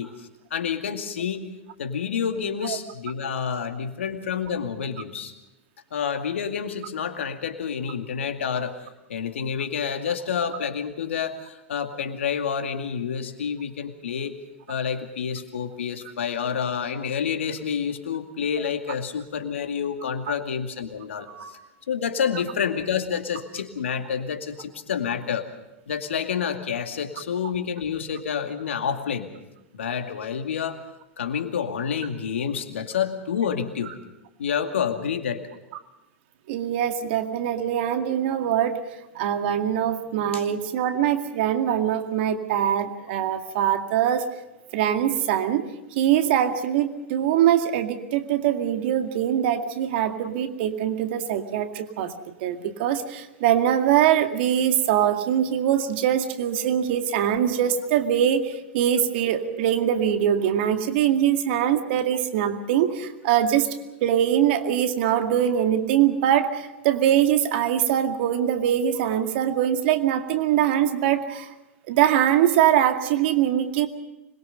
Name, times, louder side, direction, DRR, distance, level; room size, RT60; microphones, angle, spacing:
voice 1, 0.0-1.4 1.8-5.3 5.9-14.4 14.7-21.6 21.9-25.5 25.9-29.3 29.7-30.8 31.2-33.9 34.4-35.5 40.3-40.4, left 7 dB, 80° left, 6 dB, 2.3 m, -28 dB
voice 2, 36.5-38.8 39.1-44.2 44.7-45.7 46.0-52.1 52.4-63.7 64.0-71.5 71.9-73.9, right 10 dB, 60° right, 6 dB, 2.2 m, -23 dB
26.0 x 21.5 x 5.4 m, 0.96 s
hypercardioid pair, 100°, 7 cm